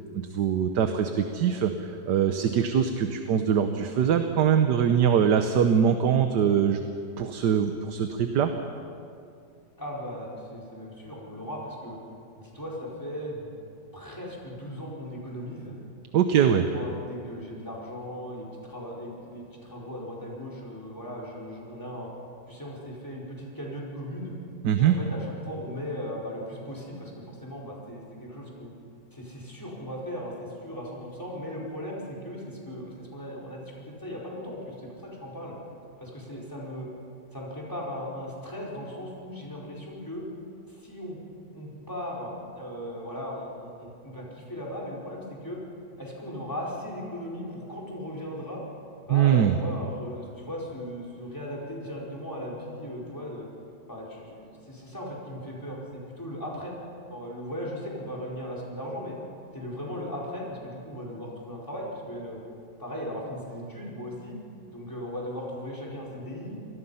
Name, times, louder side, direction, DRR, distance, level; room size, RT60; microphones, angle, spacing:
voice 1, 0.3-6.8 7.2-8.5 16.1-16.6 24.6-25.0 49.1-49.5, right 8 dB, 65° right, 7 dB, 1.5 m, -22 dB
voice 2, 9.8-12.0 12.4-13.5 13.9-15.8 16.3-22.1 22.5-24.3 24.8-28.7 29.1-35.5 36.0-36.9 37.3-40.3 40.7-41.2 41.5-45.6 46.0-48.6 49.1-53.5 53.9-56.7 57.1-59.2 59.5-62.4 62.8-64.4 64.7-66.6, equal, 10° left, -3 dB, 4.7 m, -37 dB
27.0 x 19.5 x 5.7 m, 2.5 s
omnidirectional pair, 2.0 m